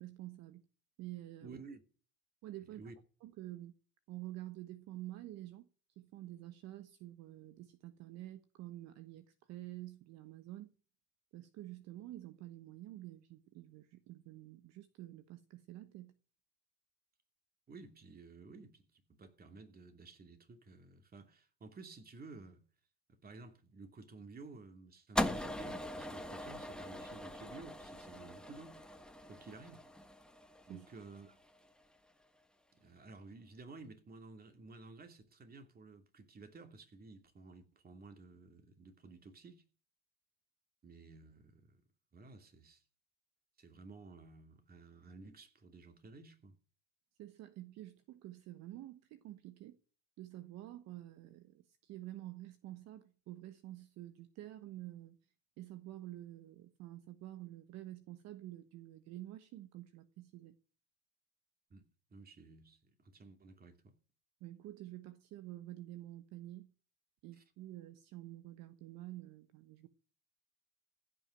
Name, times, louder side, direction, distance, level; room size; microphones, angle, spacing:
voice 1, 0.0-0.6 1.0-1.6 2.4-2.8 3.2-3.7 4.1-5.7 6.0-10.7 11.3-16.1 30.6-30.9 47.2-49.8 50.2-55.2 55.6-60.5 64.4-66.7 67.2-69.9, right 15 dB, 60° right, 1.2 m, -49 dB
voice 2, 1.4-1.8 2.6-2.9 17.7-22.6 23.1-28.8 29.3-29.8 30.7-31.4 32.7-39.6 40.8-41.8 42.1-42.8 43.6-46.6 61.7-64.0 67.3-67.4, right 3 dB, 30° right, 2.8 m, -54 dB
sound 1, 25.2-31.5, left 1 dB, 5° left, 1.3 m, -41 dB
15.5 x 6.3 x 9.3 m
supercardioid pair, 90°, 30 cm